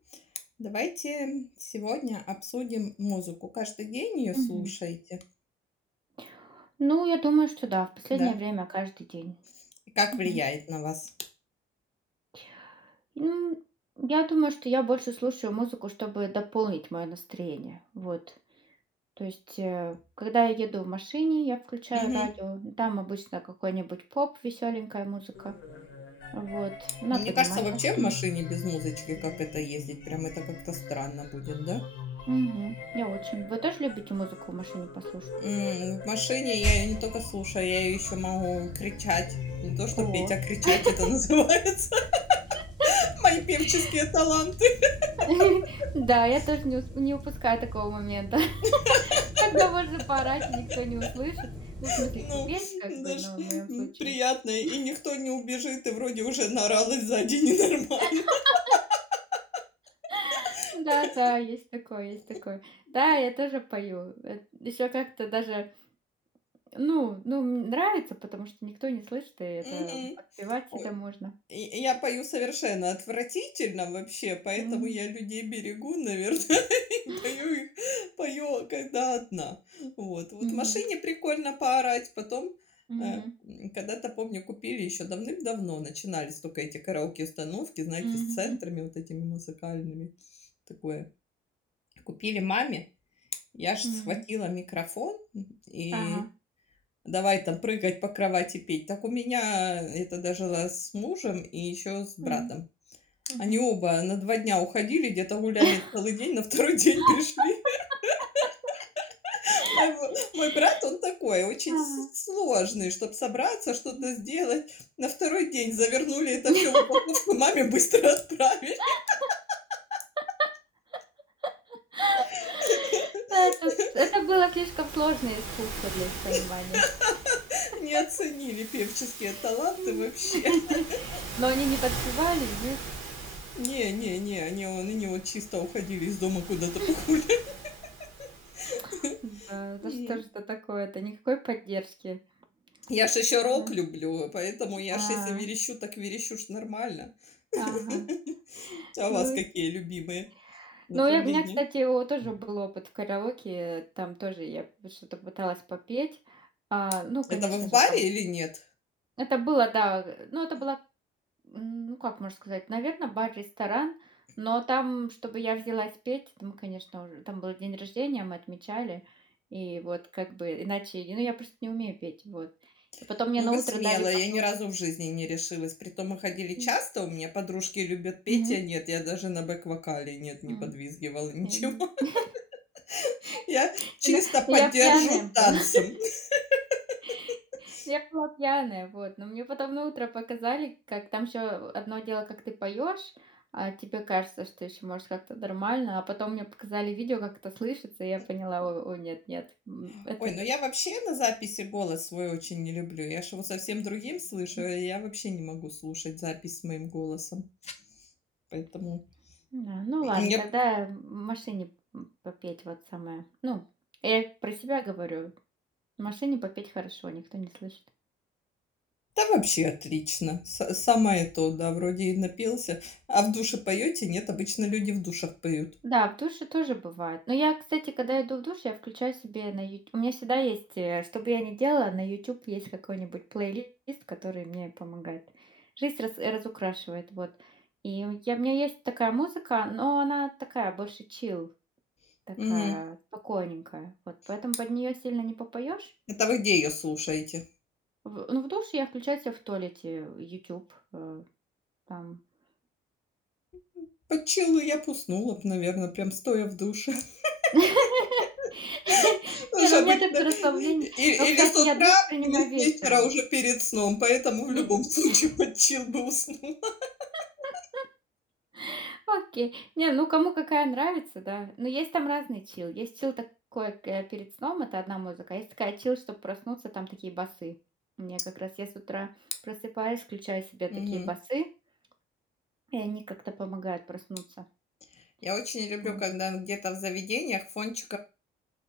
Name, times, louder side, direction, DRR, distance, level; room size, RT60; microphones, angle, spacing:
voice 1, 0.6-5.2 8.1-8.4 10.0-11.1 21.9-22.3 27.1-31.8 35.4-39.2 39.6-42.0 42.8-44.9 48.6-49.2 49.5-49.6 51.4-51.5 51.8-58.4 60.3-61.1 62.3-62.4 69.6-70.1 70.7-70.9 71.5-82.5 83.0-88.0 88.4-90.1 90.8-91.0 92.2-92.8 93.6-95.5 95.7-96.2 97.1-102.6 103.4-107.8 108.0-111.9 112.3-116.8 117.3-119.2 119.9-120.0 122.3-123.5 123.8-123.9 126.1-130.8 133.6-137.4 138.2-138.3 138.6-140.2 142.9-147.1 147.5-148.2 148.5-150.3 150.9-151.6 157.3-158.5 172.9-173.0 173.4-181.7 182.9-186.4 187.7-187.9 199.9-207.7 208.5-209.0 210.0-210.4 219.2-225.7 242.4-242.8 246.2-247.4 253.8-257.3 258.4-258.5 258.9-266.7 280.7-281.1 285.2-288.0, left 5 dB, 35° left, 7 dB, 0.5 m, -29 dB
voice 2, 4.3-4.7 6.2-9.3 10.2-10.4 12.3-12.8 13.2-13.6 14.0-18.2 19.2-25.5 26.3-27.6 28.0-28.1 32.3-35.3 40.0-40.3 40.6-40.9 42.8-42.9 43.6-44.0 45.3-45.6 45.9-48.6 49.0-51.3 51.8-52.2 52.5-54.1 54.6-54.8 58.0-58.8 60.1-62.2 62.5-65.6 66.7-68.0 68.3-70.0 70.4-71.3 74.6-75.0 77.1-77.5 80.4-80.8 82.9-83.3 88.0-88.6 93.8-94.2 95.9-96.3 102.2-102.5 103.3-103.6 105.6-105.9 107.0-107.1 109.6-109.9 110.3-110.7 111.7-112.1 114.0-114.1 116.5-116.8 118.8-119.0 120.4-120.5 121.9-126.8 127.9-128.0 129.2-129.5 129.8-132.8 136.8-136.9 138.6-142.2 143.5-143.7 144.9-145.5 147.6-148.1 148.6-149.4 150.4-152.7 153.0-156.4 156.7-157.8 159.2-160.8 161.5-163.9 164.4-169.0 169.5-172.5 173.2-174.1 174.3-174.4 176.6-176.7 178.3-178.6 180.5-180.7 181.4-182.2 183.2-183.4 183.8-185.7 187.0-187.4 187.6-192.2 192.6-200.2 204.6-204.7 209.5-211.7 211.9-212.1 212.4-213.6 214.0-215.3 216.0-216.4 216.6-217.8 225.8-233.7 234.2-235.5 235.8-237.5 237.8-238.7 239.0-241.5 242.3-242.9 243.2-243.9 244.3-245.9 248.1-251.2 251.9-252.2 256.9-257.0 257.5-258.2 258.5-263.0 264.5-265.3 267.1-267.9 268.5-273.1 273.5-277.5 278.0-279.1 279.4-281.5 282.7-284.2 285.8-286.0, right 3 dB, 25° right, 6 dB, 0.3 m, -30 dB
sound 1, 25.3-41.2, left 7 dB, 80° left, 0.6 m, -39 dB
sound 2, 36.6-52.6, right 1 dB, ahead, 0.8 m, -38 dB
Waves surf, 124.0-139.5, right 3 dB, 85° right, 0.7 m, -40 dB
2.7 x 2.1 x 2.8 m, 0.28 s
cardioid pair, 90°, 20 cm